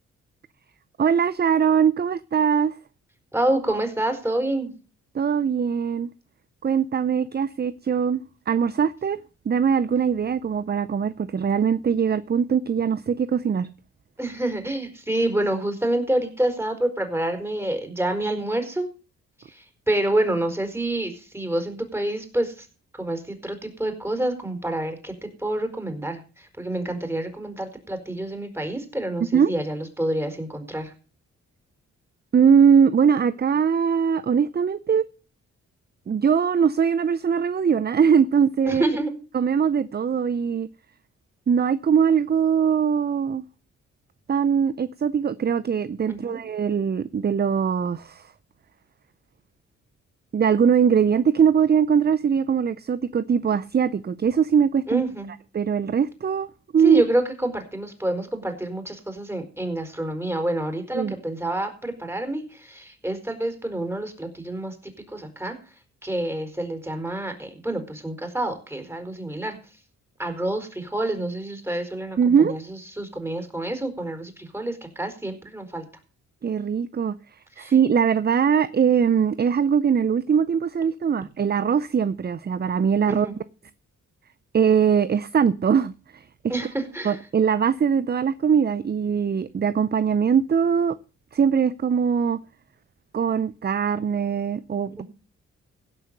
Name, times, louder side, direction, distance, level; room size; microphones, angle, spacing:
voice 1, 1.0-2.7 5.1-6.1 6.6-8.2 8.5-9.2 9.5-13.7 29.3-29.5 32.3-35.1 36.1-38.8 39.3-40.7 41.5-43.4 44.3-48.3 50.3-55.0 55.5-56.5 56.7-57.0 60.9-61.2 72.2-72.5 76.4-77.1 77.6-83.3 84.5-86.2 87.0-91.0 91.3-92.4 93.1-95.0, right 7 dB, 30° right, 0.6 m, -21 dB
voice 2, 3.3-4.7 14.2-18.9 19.5-22.7 22.9-25.1 25.4-30.9 38.6-39.2 46.1-46.4 54.9-55.3 56.8-65.6 66.0-69.6 70.2-75.9 77.6-77.7 83.1-83.3 86.5-87.2 95.0-95.1, right 1 dB, 10° right, 4.5 m, -28 dB
17.0 x 5.8 x 6.7 m
supercardioid pair, 50°, 31 cm